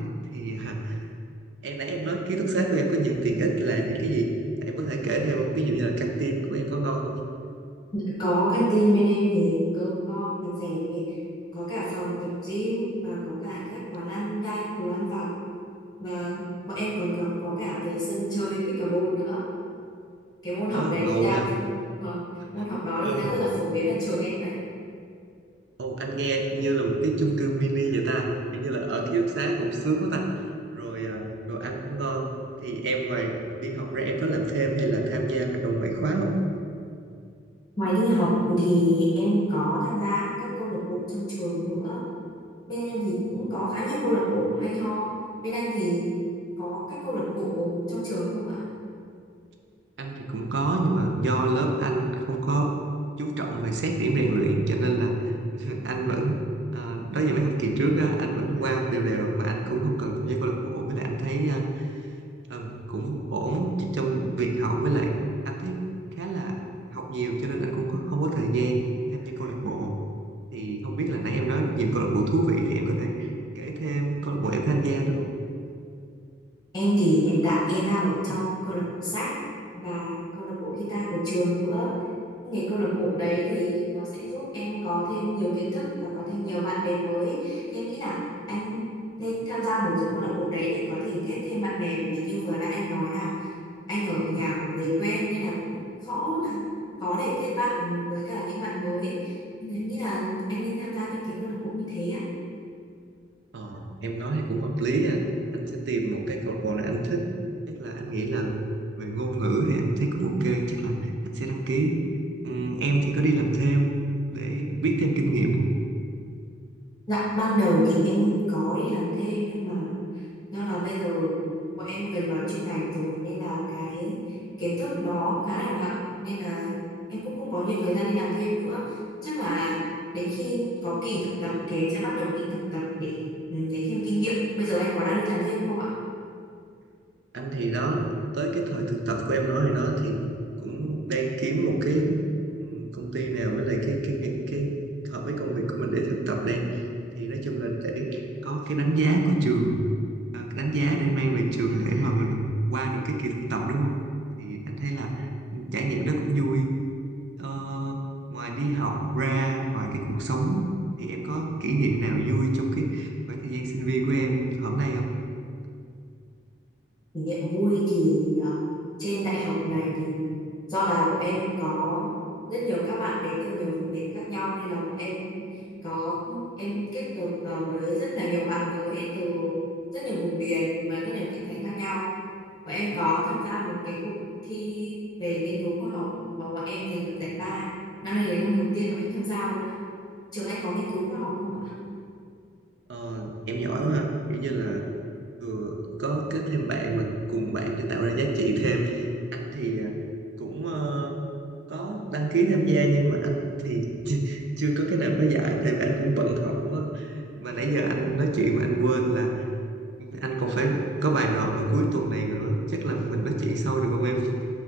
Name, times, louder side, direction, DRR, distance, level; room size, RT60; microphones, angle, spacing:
voice 1, 0.3-1.1 1.6-4.3 4.6-7.1 20.7-21.5 23.0-23.3 25.8-30.2 30.7-32.3 32.6-33.3 33.6-36.3 50.0-52.7 53.2-56.3 56.7-61.9 62.5-65.1 65.4-65.8 66.2-66.5 66.9-69.9 70.5-75.3 103.5-105.2 105.5-107.2 107.7-108.5 109.0-111.9 112.4-114.0 114.3-115.7 137.3-138.1 138.3-140.2 140.6-142.2 142.6-144.7 145.0-146.9 147.2-149.8 150.3-152.4 152.7-153.9 154.4-156.7 157.4-158.0 158.3-160.7 161.0-165.1 192.9-194.8 195.4-199.9 200.4-201.2 201.7-209.5 210.0-210.7 211.0-214.3, right 2 dB, 70° right, 2 dB, 0.5 m, -26 dB
voice 2, 7.9-11.1 11.5-15.3 16.0-19.4 20.4-21.7 22.0-22.2 22.5-24.5 37.8-42.0 42.7-45.1 45.4-46.2 46.6-48.6 76.7-79.3 79.8-81.9 82.4-88.2 88.5-88.8 89.2-93.5 93.9-95.8 96.0-96.6 97.0-102.2 117.1-120.0 120.5-121.3 121.7-125.9 126.2-126.8 127.1-128.8 129.2-129.8 130.1-133.1 133.5-135.9 167.1-168.6 169.0-170.3 170.7-172.1 172.5-175.4 175.8-179.6 179.9-182.0 182.7-184.1 184.4-186.1 186.4-187.7 188.0-189.7 190.3-191.7, equal, 20° left, -7 dB, 1.1 m, -27 dB
5.7 x 2.3 x 3.8 m, 2.3 s
head